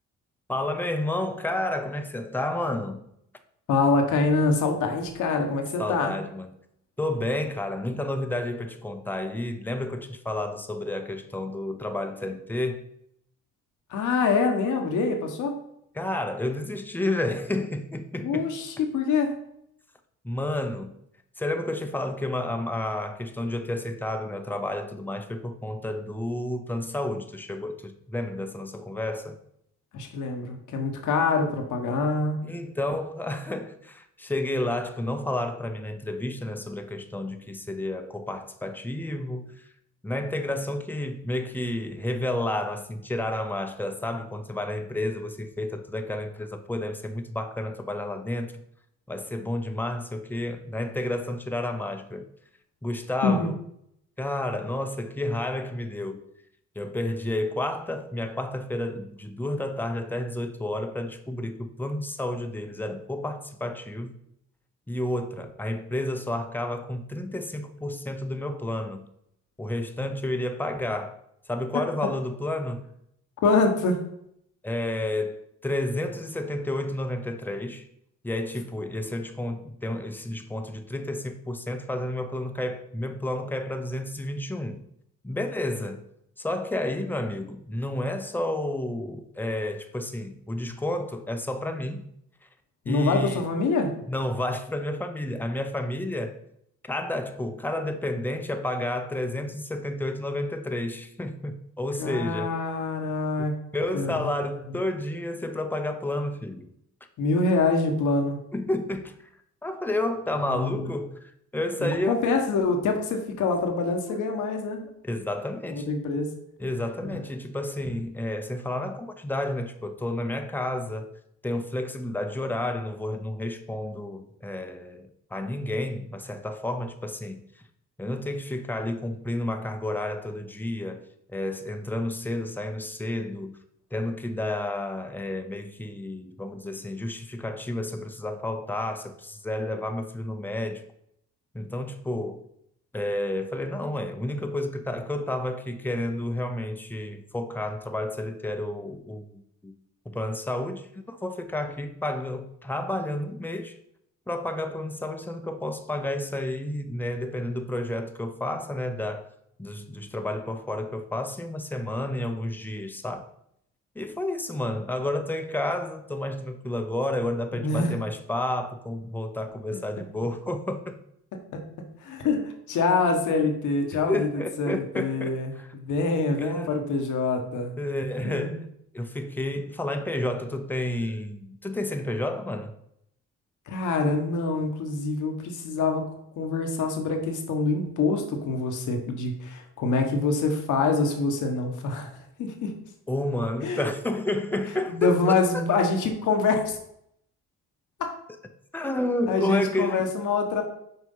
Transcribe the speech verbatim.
Fala, meu irmão, cara, como é que você tá, mano? Fala, Kainan, saudade, cara. Como é que você tá? Saudade, mano. Tô bem, cara, muita novidade aí pra te contar aí. Lembra que eu tinha te falado sobre a questão do trabalho de C L T? Ah, é, lembro. E aí, passou? Cara, eu desisti, velho. Oxi, por quê? Mano, você lembra que eu tinha falado que uma- a, a questão de eu ter aceitado o meu trabalho e tudo mais foi por conta do plano de saúde? Tu chegou, tu lembra dessa nossa conversa? Acho que lembro. Que é muito caro pra pagar. Então, cheguei lá, tipo, não falaram para mim na entrevista, né, sobre a questão de que seria coparticipativo, na integração que meio que revelaram, assim, tiraram a máscara, sabe? Quando você vai na empresa, você enfeita toda aquela empresa, pô, deve ser muito bacana trabalhar lá dentro, vai ser bom demais, não sei o quê. Na integração tiraram a máscara. Gustavo, cara, nossa, que raiva que me deu. Eu perdi aí quarta, minha quarta-feira de duas da tarde até as dezoito horas para descobrir que o plano de saúde deles era coparticipativo e outra, a empresa só arcava com trinta e cinco por cento do meu plano. O restante eu iria pagar. Sabe qual era o valor do plano? Quanto? É trezentos e setenta e oito vírgula noventa e três. E setenta e oito vírgula noventa e três. E aí, tipo, esse, é o desconto, tem esse desconto de trinta e cinco por cento fazendo meu plano cair, meu plano cair para duzentos e vinte e um. Beleza. Só que aí, meu amigo, não é só o, é, tipo assim, o desconto é só para mim. Não vai pra sua E família? não vale para minha família. A minha família, cada, tipo, cada dependente ia pagar trezentos e setenta e oito vírgula noventa e três. Ou seja, meu Caraca. salário todinho ia ser para pagar plano, filho. Mil reais de plano. Aí eu falei, ô, tá maluco? Eu Não saía. compensa. O tempo que você fica lá trabalhando, você ganha mais, né? Longe da Exatamente. empresa. Exatamente. E, tipo assim, é, sem falar na comodidade, né? Tipo, eu tô na minha casa, tenho flexibilidade de horário, não vou, não respondo, é, a ninguém, de uma certa forma, tipo assim. Eu não tenho que ficar ali cumprindo uma carga horária todo dia, é, entrando cedo, saindo cedo, tendo que dar, é, meio que, vamos dizer assim, justificativa se eu precisar faltar, se eu precisar levar meu filho no médico. Então, tipo, é, eu falei, não, é, a única coisa que, tá, que eu tava aqui querendo realmente focar no trabalho de C L T era o, o, o plano de saúde, eu não vou ficar aqui pagando, trabalhando um mês para pagar plano de saúde, sendo que eu posso pagar isso aí, né, dependendo do projeto que eu faça, né, da, dos, dos trabalhos por fora que eu faço, em uma semana, em alguns dias, sabe? E foi isso, mano. Agora eu tô em casa, tô mais tranquilo agora, agora dá pra gente bater mais papo, com- voltar a conversar de boa. Tchau, C L T. Tchau, vida de C L T. Venha, venha para o P J. É, eu fiquei. Falar em P J, tu tem. Tu tem C N P J, mano? Cara, não, inclusive eu precisava conversar sobre a questão do imposto com você, de como é que você faz ou se você não faz. Ô, mano, tá. Mas a gente conversa, a Como é gente que. conversa uma outra.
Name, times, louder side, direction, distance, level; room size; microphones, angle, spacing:
voice 1, 0.5-3.1 5.8-6.5 7.0-12.8 15.9-18.5 20.2-20.9 21.4-29.4 32.4-39.7 40.0-48.6 49.1-52.3 52.8-53.5 54.2-56.2 56.7-64.2 64.9-69.1 69.6-71.2 71.5-72.9 74.6-77.9 78.2-84.8 85.2-86.0 86.4-92.1 92.4-92.5 92.9-93.5 94.1-96.4 96.8-102.6 103.7-106.7 108.5-109.3 109.6-112.2 114.1-114.2 115.0-115.9 116.6-121.1 121.4-127.6 128.0-131.0 131.3-133.6 133.9-140.8 141.5-142.4 142.9-149.7 150.1-153.8 154.3-159.3 159.6-163.2 163.9-171.0 174.1-175.4 175.6-175.7 176.4-176.9 177.8-178.6 178.9-182.7 193.1-195.6 198.7-200.0, left 1 dB, 5° left, 0.8 m, -31 dB
voice 2, 3.7-6.2 13.9-15.5 18.2-19.4 29.9-32.4 53.2-53.5 71.7-71.9 73.4-74.0 92.8-94.0 102.0-103.6 103.9-104.3 107.2-108.4 110.5-110.9 111.8-114.8 115.7-116.3 117.0-117.2 167.6-168.0 171.5-171.6 172.0-174.3 174.6-177.8 178.2-178.5 183.7-186.1 186.4-192.7 193.6-193.8 194.9-196.8 198.0-198.1 199.3-200.6, left 3 dB, 80° left, 1.4 m, -25 dB
6.1 x 4.5 x 5.5 m
cardioid pair, 90°, 30 cm